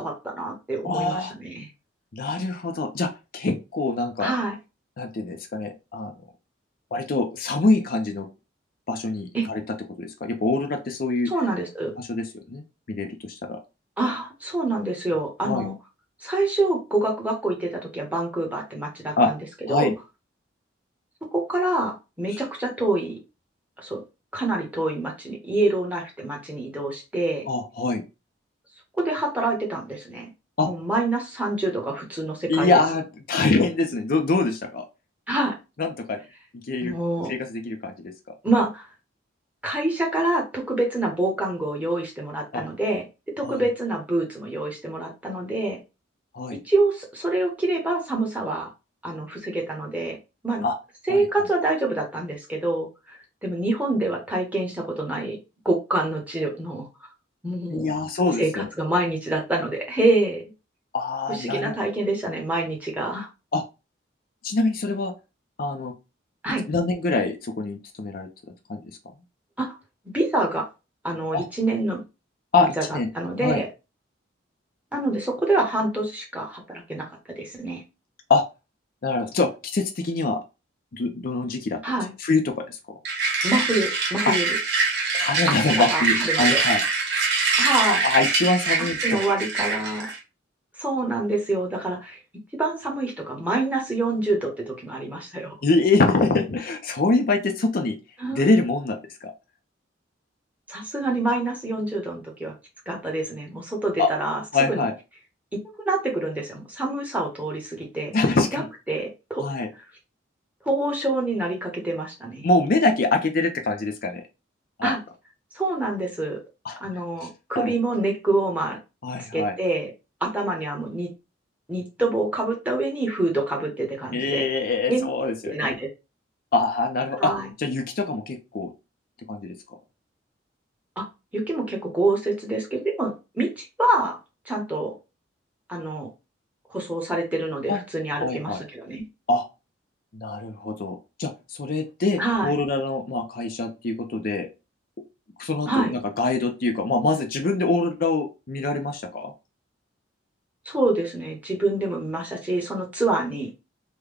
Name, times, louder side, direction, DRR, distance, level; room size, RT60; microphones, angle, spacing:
voice 1, 0.0-1.7 4.2-4.5 9.3-9.5 11.2-11.9 14.0-15.7 16.2-19.4 19.7-19.9 21.3-23.2 23.8-24.0 24.3-27.4 28.9-30.3 30.6-32.7 35.3-35.6 36.8-37.3 38.4-38.8 39.6-43.0 43.4-45.8 46.6-48.7 49.0-50.2 50.4-50.6 51.1-55.4 55.6-56.9 57.4-57.9 58.4-60.4 61.3-63.3 66.4-66.7 69.6-69.7 70.0-70.7 71.0-72.0 72.8-73.7 74.9-77.1 77.4-77.8 81.8-82.1 83.4-84.6 85.8-86.6 87.6-88.0 88.8-90.1 90.8-92.2 92.6-95.5 98.2-98.4 100.7-102.5 102.9-104.4 104.7-104.9 105.8-108.3 108.5-108.6 108.9-109.5 110.6-112.5 114.8-115.0 115.5-116.4 116.8-118.8 119.3-119.9 120.2-121.1 121.7-124.4 124.9-125.1 125.5-125.9 127.2-127.5 131.0-131.1 131.3-134.2 134.5-134.9 135.7-136.1 136.7-139.0 142.2-142.5 145.7-145.9 150.6-153.5, right 2 dB, 10° right, -1 dB, 0.9 m, -26 dB
voice 2, 0.8-1.3 2.1-4.3 5.0-6.1 6.9-8.3 8.9-9.6 10.0-11.3 12.0-13.6 15.4-15.7 19.2-19.3 19.7-19.9 22.3-22.4 27.5-28.0 30.6-30.7 32.5-34.8 35.8-36.2 36.5-37.0 37.3-38.1 42.5-42.6 43.4-43.6 46.3-46.6 50.6-50.8 51.1-51.2 57.7-58.6 60.9-61.7 63.5-63.6 64.4-65.1 65.6-65.9 66.7-68.3 68.7-68.8 71.3-71.4 72.5-73.1 73.4-73.6 78.3-78.4 79.0-80.4 80.9-81.8 82.2-82.8 84.3-84.4 85.1-86.8 88.0-89.2 95.6-98.0 98.3-99.3 104.0-104.1 104.5-104.9 108.1-108.7 109.4-109.7 112.4-114.2 114.8-114.9 116.6-116.8 117.2-117.3 117.6-117.7 119.0-119.5 124.1-125.3 125.6-125.7 126.5-127.3 127.6-128.7 129.3-129.5 137.7-137.8 138.2-138.6 139.3-139.5 140.1-141.3 141.6-144.5 145.4-149.3, left 3 dB, 50° left, 5 dB, 0.5 m, -24 dB
sound 1, 83.0-90.2, right 4 dB, 60° right, 0.9 m, -24 dB
3.5 x 2.2 x 3.3 m, 0.27 s
head